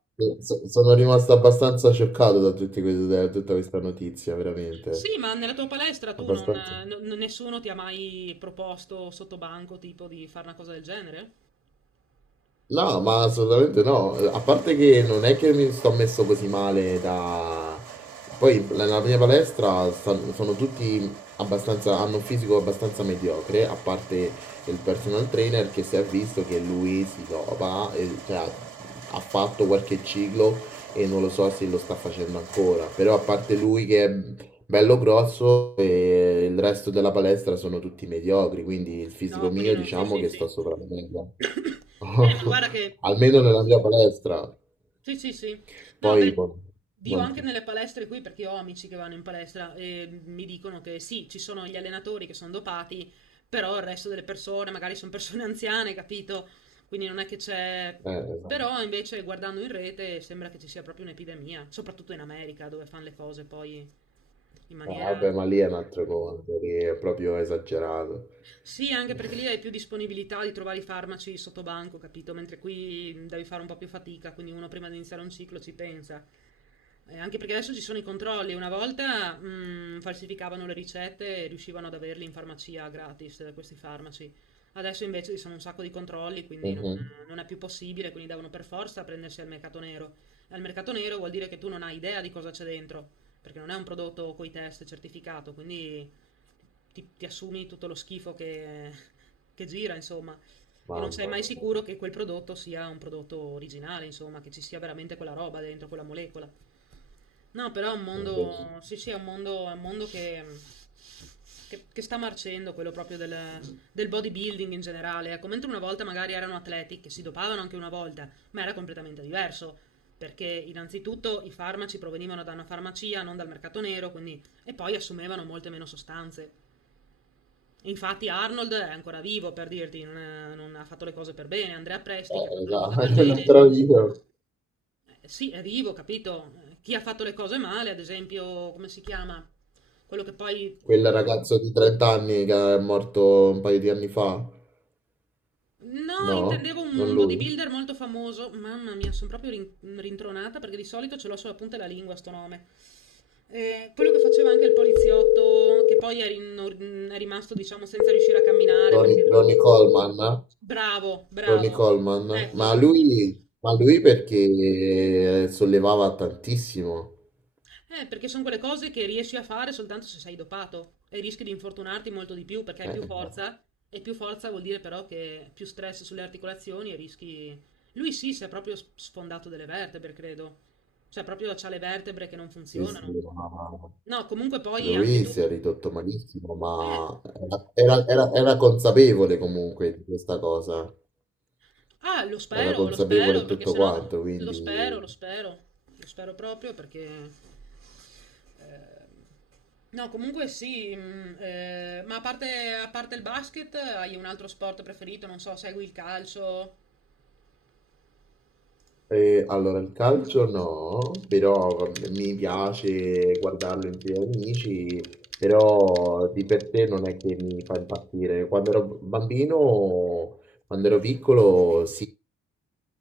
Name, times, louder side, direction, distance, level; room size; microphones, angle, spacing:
voice 1, 0.2-5.0 6.3-6.6 12.7-17.9 18.4-28.6 29.1-41.3 42.0-42.5 43.0-44.5 46.0-46.5 47.1-47.3 58.0-58.4 64.9-68.3 86.6-87.1 100.9-101.3 108.4-108.5 132.3-134.2 140.9-144.5 146.2-146.6 147.0-147.4 158.9-160.4 161.5-163.3 163.6-167.1 172.8-173.3 182.7-183.8 184.8-190.9 192.6-195.0 209.1-215.2 215.4-220.4 220.7-222.1, right 2 dB, 5° right, 0.4 m, -22 dB
voice 2, 4.7-11.3 39.3-40.4 41.4-42.9 45.0-46.3 47.0-58.0 58.5-63.9 64.7-65.3 68.4-76.2 77.1-84.3 84.7-90.1 90.5-93.1 93.4-96.1 97.0-99.1 99.6-100.4 100.9-106.5 107.5-119.8 120.2-126.5 127.8-133.5 135.2-139.4 140.1-140.8 145.8-153.2 153.5-159.0 160.6-161.8 162.3-162.8 167.7-170.9 171.1-173.6 173.9-177.6 178.0-180.6 181.1-183.1 184.1-185.4 186.8-187.0 192.0-194.0 194.4-195.6 195.9-197.6 197.8-199.0 199.9-206.7, right 6 dB, 45° right, 0.8 m, -34 dB
sound 1, 14.1-33.7, right 8 dB, 85° right, 1.3 m, -42 dB
sound 2, 154.0-156.0 158.0-160.0, left 18 dB, 75° left, 0.4 m, -17 dB
9.5 x 5.4 x 2.7 m
cardioid pair, 90°, 30 cm